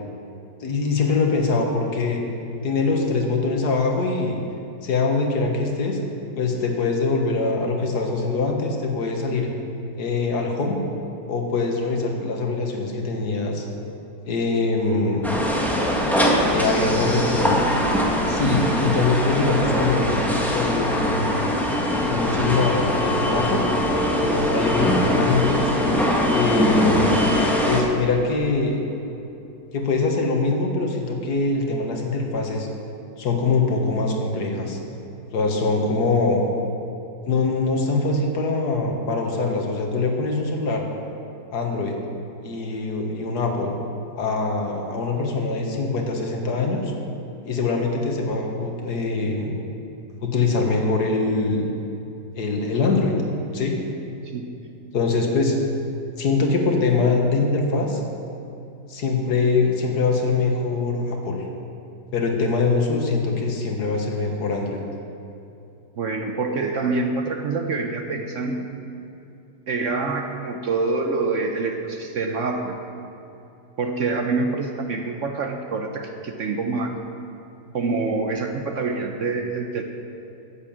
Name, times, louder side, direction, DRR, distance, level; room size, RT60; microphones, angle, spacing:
voice 1, 0.6-2.2 2.6-4.4 4.8-6.0 6.4-9.5 10.0-10.8 11.3-13.7 14.2-15.3 16.5-17.7 18.3-21.5 22.1-23.7 24.2-25.9 26.3-27.3 27.7-28.8 29.7-32.7 33.2-34.8 35.3-36.5 37.2-40.8 41.5-42.0 42.4-43.7 44.2-46.9 47.4-49.6 50.2-51.7 52.3-53.1 53.5-53.8 54.9-55.6 56.2-58.0 58.9-61.4 62.1-64.8, left 3 dB, 70° left, 2 dB, 1.9 m, -23 dB
sound 1, 15.2-27.8, left 1 dB, ahead, 1.2 m, -22 dB
voice 2, 16.6-17.0 54.3-54.5 66.0-68.7 69.7-72.8 73.8-77.0 77.7-79.8, right 3 dB, 60° right, 4 dB, 0.9 m, -26 dB
10.5 x 8.7 x 7.2 m, 2.8 s
omnidirectional pair, 1.8 m